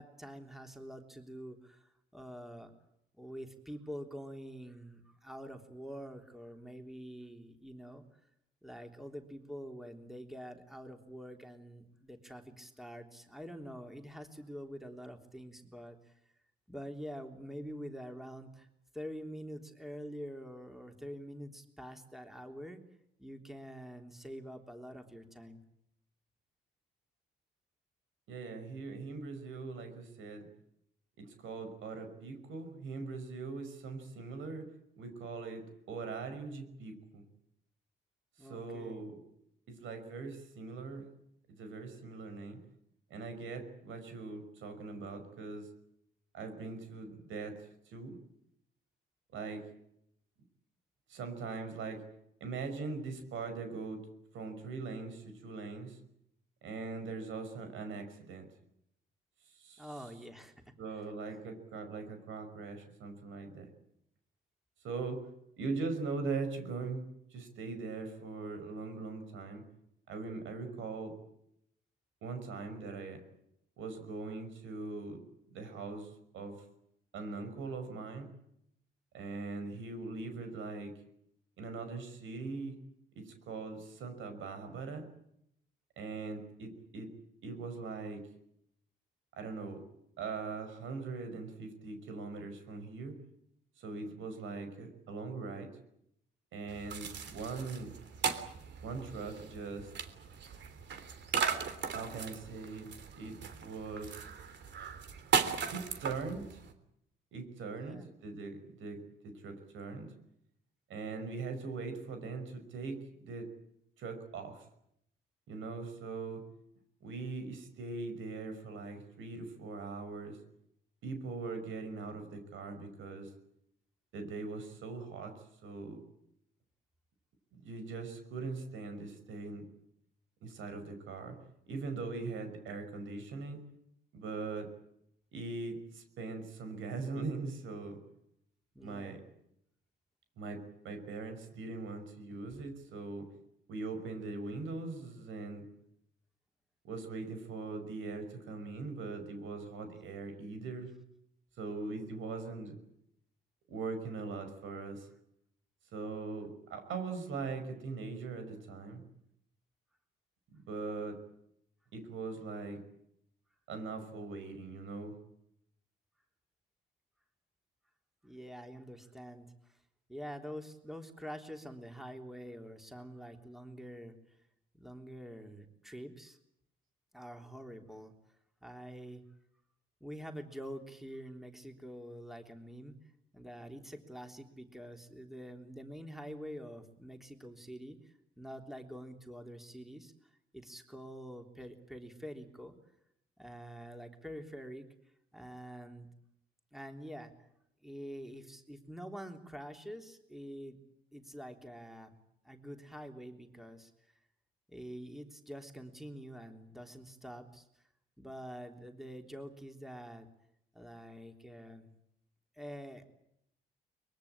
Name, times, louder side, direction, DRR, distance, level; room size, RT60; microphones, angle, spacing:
voice 1, 0.0-2.7 3.2-8.0 8.6-16.2 16.7-18.7 18.9-22.8 23.2-25.6 38.4-39.0 59.8-60.5 61.3-61.4 107.7-108.1 138.8-139.1 168.2-169.8 170.1-174.1 174.7-176.4 177.1-178.1 178.6-179.2 180.0-183.0 183.3-190.1 190.5-192.7 193.4-194.9 195.3-196.1 196.7-197.3 197.8-200.8 201.1-202.2 202.4-203.9 204.7-207.7 208.2-210.3 210.7-211.9 212.6-213.0, equal, ahead, 4 dB, 3.4 m, -46 dB
voice 2, 28.3-30.5 31.2-34.6 35.0-37.2 38.4-39.2 39.7-41.1 41.5-42.6 43.1-45.7 46.3-47.6 47.9-48.1 49.3-49.6 51.1-52.0 52.4-54.0 54.3-56.0 56.6-58.5 59.5-60.3 60.8-63.7 64.8-65.2 65.6-67.0 67.3-69.6 70.1-71.1 72.2-73.2 73.8-75.2 75.5-76.6 77.1-78.3 79.1-80.9 81.6-82.8 83.2-85.1 86.0-87.1 87.4-88.2 89.4-89.8 90.2-93.1 93.8-95.7 96.5-97.1 97.3-97.9 98.8-99.9 101.9-102.9 103.2-104.2 105.7-106.6 107.3-109.0 109.2-110.1 110.9-113.5 114.0-114.7 115.5-116.4 117.0-120.4 121.0-123.3 124.1-125.3 125.6-126.0 127.5-129.7 130.4-131.4 131.7-133.6 134.1-134.7 135.3-138.0 138.8-139.2 140.4-143.3 143.7-145.7 146.8-150.9 151.6-152.7 153.7-155.1 155.9-159.0 160.7-161.2 161.9-162.8 163.7-165.2, right 4 dB, 80° right, 7 dB, 5.6 m, -41 dB
sound 1, 96.7-106.7, right 6 dB, 65° right, 3.4 m, -37 dB
23.5 x 22.0 x 8.8 m, 0.76 s
cardioid pair, 90°, 20 cm